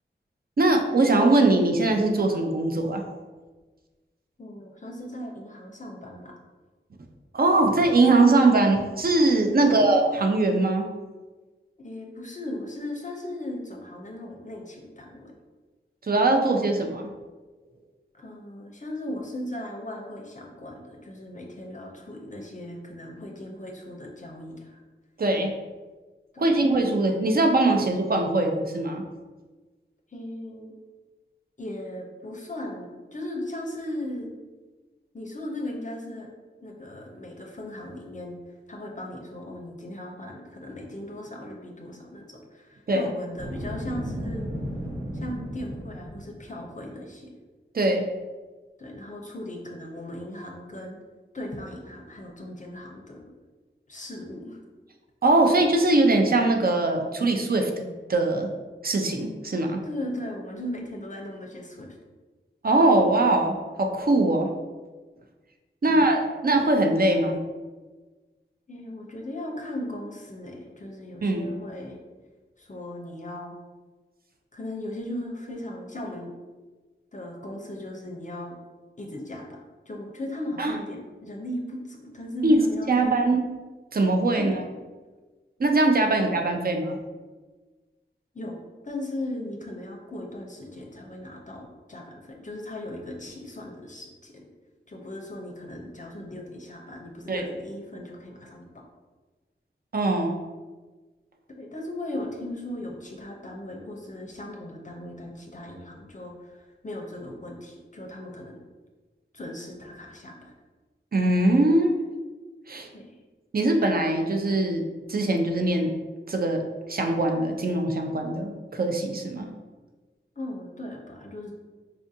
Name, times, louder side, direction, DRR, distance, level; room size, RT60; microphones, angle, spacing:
voice 1, 0.6-3.0 7.3-10.9 16.0-17.1 25.2-25.5 26.4-29.0 42.9-43.1 47.7-48.1 55.2-57.8 58.1-58.5 58.8-59.8 62.6-64.5 65.8-67.4 71.2-71.5 80.6-80.7 82.4-82.6 82.9-83.4 83.9-84.6 85.6-87.0 97.3-97.4 99.9-100.4 111.1-111.9 112.7-112.9 113.5-114.8 115.1-115.9 116.3-119.5, right 2 dB, 50° right, 3 dB, 0.5 m, -22 dB
voice 2, 4.4-6.3 9.6-9.9 11.8-15.3 18.1-24.8 26.3-26.4 30.1-30.7 31.6-34.3 35.1-36.3 36.6-38.4 38.7-44.5 45.1-47.3 48.8-51.0 51.3-53.3 53.9-54.6 59.8-61.9 65.9-66.0 68.7-72.0 72.6-73.5 74.5-76.3 77.1-78.6 79.0-79.6 79.9-83.1 84.4-84.6 88.3-94.5 94.9-98.7 101.6-108.6 109.3-110.5 112.9-113.2 120.4-121.5, left 1 dB, 40° left, 0 dB, 0.5 m, -37 dB
Boom, 43.3-46.4, equal, 80° right, 1.2 m, -34 dB
4.3 x 2.4 x 2.7 m, 1.3 s
wide cardioid pair, 70°, 20 cm